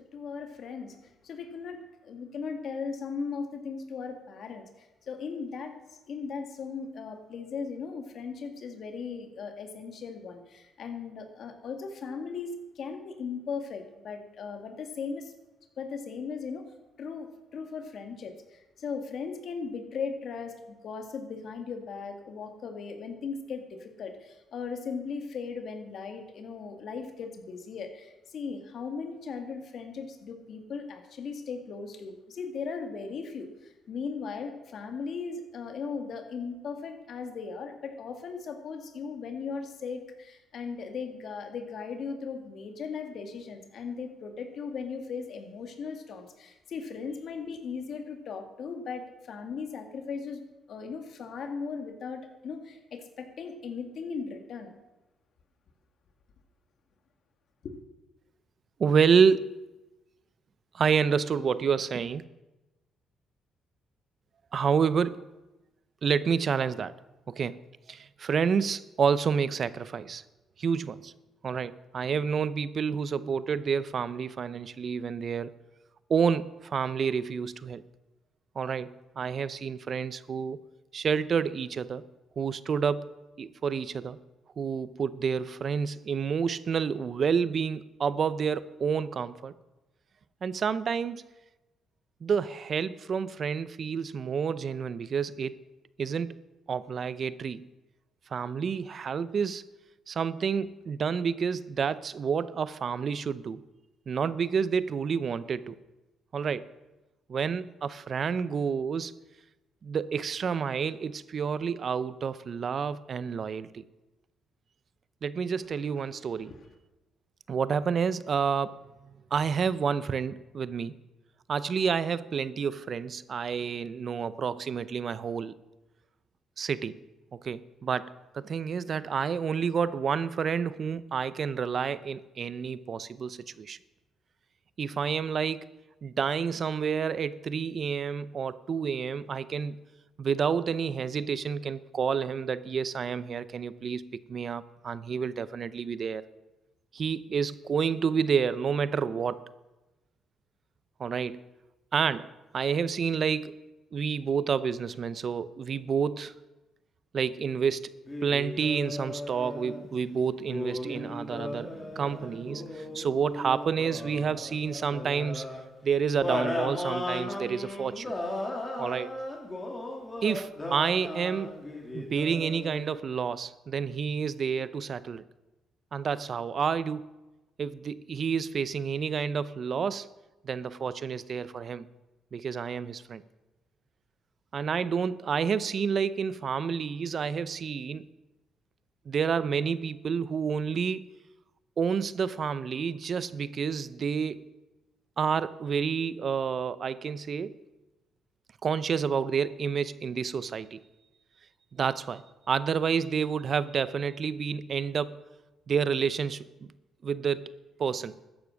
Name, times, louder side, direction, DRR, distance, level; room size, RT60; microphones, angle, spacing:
voice 1, 0.0-15.3 15.8-16.6 17.0-50.4 50.7-54.7 57.6-57.8 116.4-116.6, left 5 dB, 65° left, 5 dB, 2.1 m, -38 dB
voice 2, 58.8-59.5 60.7-62.2 64.5-65.2 66.0-66.9 67.3-67.6 67.9-70.2 70.6-71.1 71.4-75.5 76.1-77.8 78.6-78.9 79.2-80.6 80.9-82.0 82.4-84.2 84.6-89.5 90.4-91.2 92.2-95.6 96.0-96.3 96.7-97.7 98.3-99.6 100.1-103.6 104.1-105.8 106.3-106.6 107.3-109.1 109.8-113.8 115.2-116.5 117.5-118.8 119.3-120.9 121.5-125.5 126.6-127.0 127.3-133.8 134.8-135.7 136.0-139.8 140.2-146.3 146.9-149.4 151.0-151.4 151.9-152.3 152.5-153.6 153.9-156.3 157.1-157.9 158.2-165.5 165.8-168.1 168.8-169.1 170.2-171.6 171.9-175.2 175.9-177.1 177.6-180.1 180.4-181.9 182.3-183.2 184.5-188.0 189.1-191.0 191.8-194.5 195.2-197.5 198.6-200.8 201.7-205.2 205.7-206.5 207.0-207.5 207.8-208.1, right 6 dB, 50° right, 16 dB, 0.6 m, -29 dB
sound 1, 158.1-159.8 160.4-165.6 166.2-173.0, left 1 dB, 20° left, 3.0 m, -36 dB
13.5 x 10.0 x 6.3 m, 1.1 s
cardioid pair, 90°, 0 cm